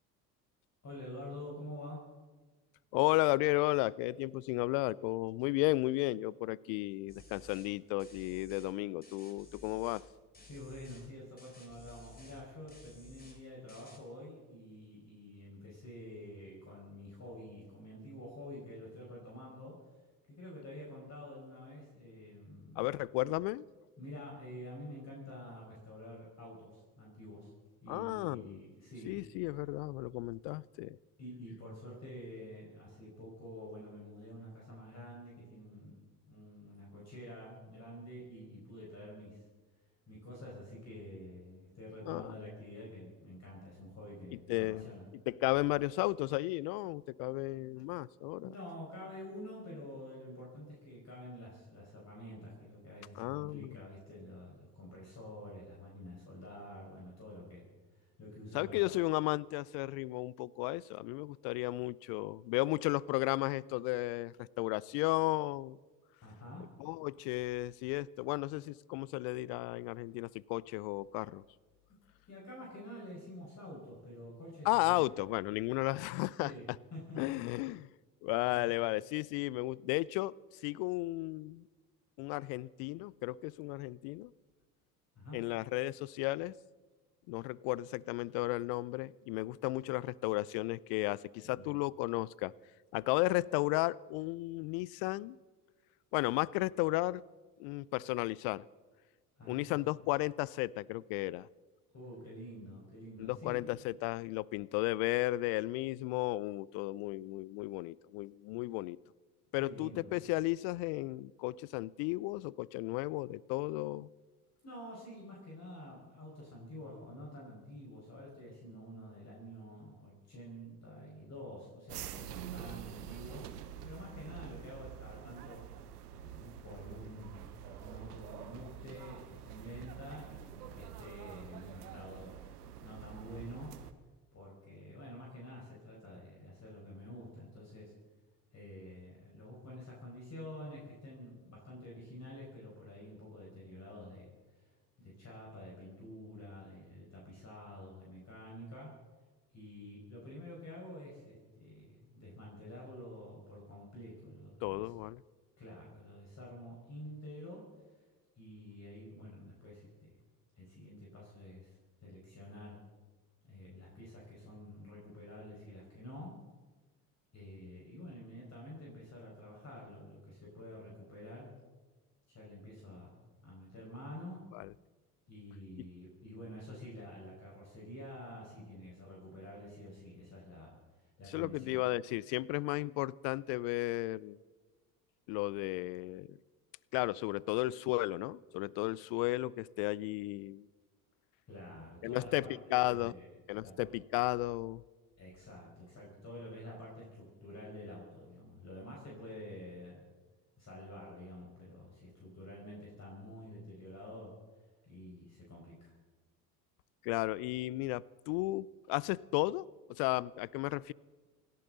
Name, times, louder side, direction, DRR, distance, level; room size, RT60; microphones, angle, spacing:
voice 1, 0.8-2.2 10.4-19.8 20.3-22.9 24.0-27.5 27.8-29.3 31.2-39.4 40.1-45.1 48.4-57.7 58.0-59.0 66.2-66.9 72.3-75.1 76.4-77.4 85.2-85.5 91.4-91.8 99.4-100.0 101.9-103.7 109.6-110.1 114.6-125.7 126.1-132.4 132.8-133.9 134.3-137.9 138.5-144.7 145.0-149.0 149.5-154.9 155.6-157.7 158.4-160.1 160.6-161.7 162.0-162.8 163.4-166.4 167.3-171.5 172.3-174.5 175.3-181.8 191.5-193.3 193.6-193.8 195.2-200.1 200.6-204.4 204.8-205.9, left 1 dB, 35° left, -3 dB, 5.6 m, -48 dB
voice 2, 2.9-10.0 22.8-23.6 27.9-28.6 29.0-31.0 42.1-42.3 44.5-44.9 45.3-48.5 53.2-53.8 58.5-65.8 66.8-71.4 74.7-76.5 77.2-77.9 78.2-80.3 80.6-81.6 82.2-84.3 85.3-86.5 87.3-92.5 92.9-95.4 96.1-97.2 97.6-98.6 99.5-101.5 103.2-109.0 109.5-114.1 154.6-155.2 174.5-174.7 181.3-184.4 185.3-186.4 186.9-190.7 192.0-193.1 193.5-194.8 207.0-210.9, left 20 dB, 55° left, 24 dB, 0.5 m, -34 dB
sound 1, 7.1-7.7 8.0-8.7 9.0-10.1 10.3-11.1 11.4-12.4 12.7-13.4 13.7-14.0, left 2 dB, 20° left, 3.4 m, -56 dB
sound 2, 121.9-133.9, right 10 dB, 80° right, 1.1 m, -47 dB
28.0 x 12.5 x 4.0 m, 1.3 s
hypercardioid pair, 65°, 46 cm